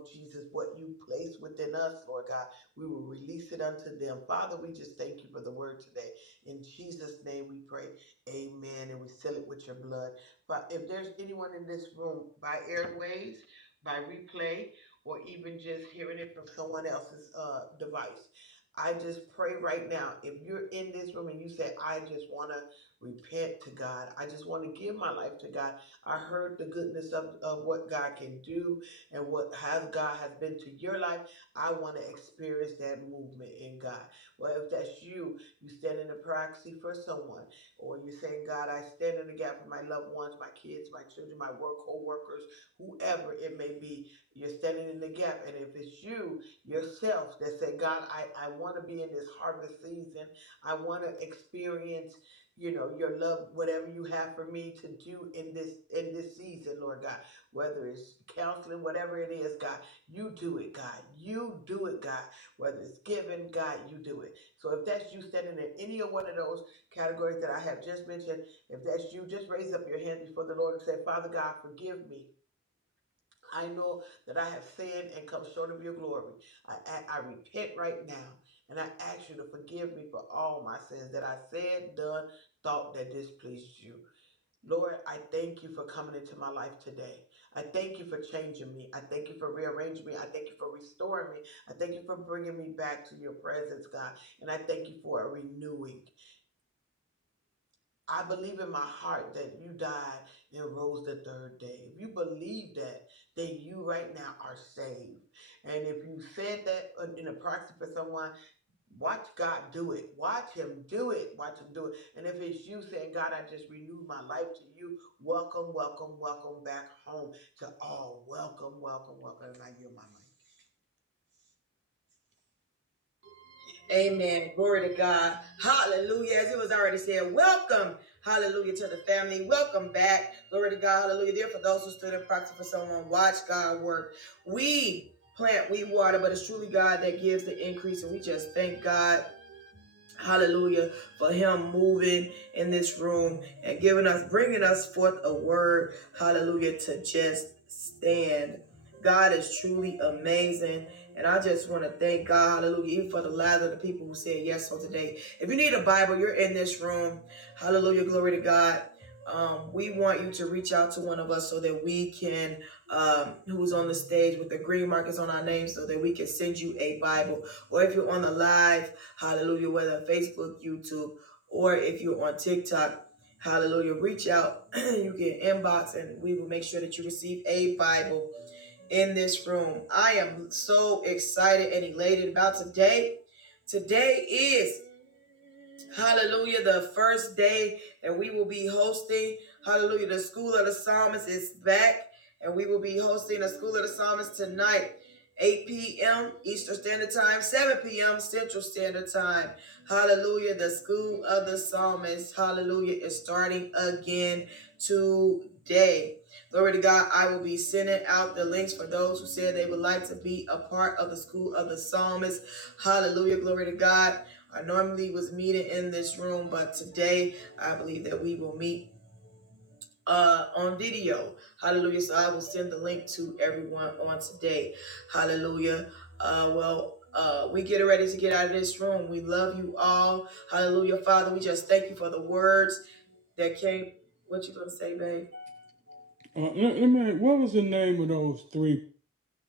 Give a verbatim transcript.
Jesus, what you place within us, Lord God, we will release it unto them. Father, we just thank you for the word today. In Jesus' name we pray, amen, and we seal it with your blood. But if there's anyone in this room by airways, by replay, or even just hearing it from someone else's uh, device, I just pray right now, if you're in this room and you say, I just want to repent to God, I just want to give my life to God. I heard the goodness of, of what God can do and what has God has been to your life. I want to experience that movement in God. Well, if that's you, you stand in the proxy for someone, or you're saying, God, I stand in the gap for my loved ones, my kids, my children, my work co-workers, whoever it may be, you're standing in the gap. And if it's you yourself that say, God, I, I want to be in this harvest season, I want to experience, you know, your love, whatever you have for me to do in this in this season, Lord God, whether it's counseling, whatever it is, God, you do it, God. You do it, God. Whether it's giving, God, you do it. So if that's you standing in any of one of those categories that I have just mentioned, if that's you, just raise up your hand before the Lord and say, Father God, forgive me. I know that I have sinned and come short of your glory. I, I, I repent right now, and I ask you to forgive me for all my sins that I said, done, thought that displeased you. Lord, I thank you for coming into my life today. I thank you for changing me. I thank you for rearranging me. I thank you for restoring me. I thank you for bringing me back to your presence, God, and I thank you for a renewing. I believe in my heart that you died and rose the third day. If you believe that, then you right now are saved. And if you said that in a proxy for someone, watch God do it. Watch him do it. Watch him do it. And if it's you saying, God, I just renewed my life to you, welcome, welcome, welcome back home to all. Welcome, welcome, welcome. And I yield my mic. Amen. Glory to God. Hallelujah. As it was already said, welcome. Hallelujah to the family. Welcome back. Glory to God. Hallelujah. There for those who stood in proxy for someone, watch God work. We plant, we water, but it's truly God that gives the increase. And we just thank God. Hallelujah, for him moving in this room and giving us, bringing us forth a word. Hallelujah, to just stand. God is truly amazing. And I just want to thank God, hallelujah, even for the lives of the people who said yes on today. If you need a Bible, you're in this room. Hallelujah, glory to God. Um, we want you to reach out to one of us so that we can, um, who's on the stage with the green markers on our names, so that we can send you a Bible. Or if you're on the live, hallelujah, whether Facebook, YouTube, or if you're on TikTok, hallelujah, reach out. You can inbox and we will make sure that you receive a Bible in this room. I am so excited and elated about today. Today is, hallelujah, the first day that we will be hosting, hallelujah, the School of the Psalmist is back, and we will be hosting the School of the Psalmist tonight, eight p.m. Eastern Standard Time, seven p.m. Central Standard Time. Hallelujah, the School of the Psalmist, hallelujah, is starting again today. Glory to God. I will be sending out the links for those who said they would like to be a part of the School of the Psalmist. Hallelujah. Glory to God. I normally was meeting in this room, but today I believe that we will meet uh, on video. Hallelujah. So I will send the link to everyone on today. Hallelujah. Uh, well, Uh, we get ready to get out of this room. We love you all. Hallelujah. Father, we just thank you for the words that came. What you going to say, babe? Uh, Emma, what was the name of those three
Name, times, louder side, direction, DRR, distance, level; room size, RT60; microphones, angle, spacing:
voice 1, 0.0-72.2 73.4-78.3 78.7-84.0 84.6-96.4 98.1-108.5 108.9-120.2, right 1 dB, 65° right, 4 dB, 5.1 m, -37 dB
voice 2, 123.4-127.9 128.2-135.0 135.4-147.5 147.8-173.0 173.4-183.1 183.7-185.0 185.4-189.4 189.6-192.0 192.4-218.9 220.1-233.0 233.4-233.9 234.3-235.6 235.9-236.0, right 3 dB, 85° right, 1 dB, 4.8 m, -27 dB
voice 3, 236.3-238.8, right 1 dB, 40° right, 8 dB, 1.0 m, -25 dB
16.5 x 6.7 x 9.2 m, 0.39 s
head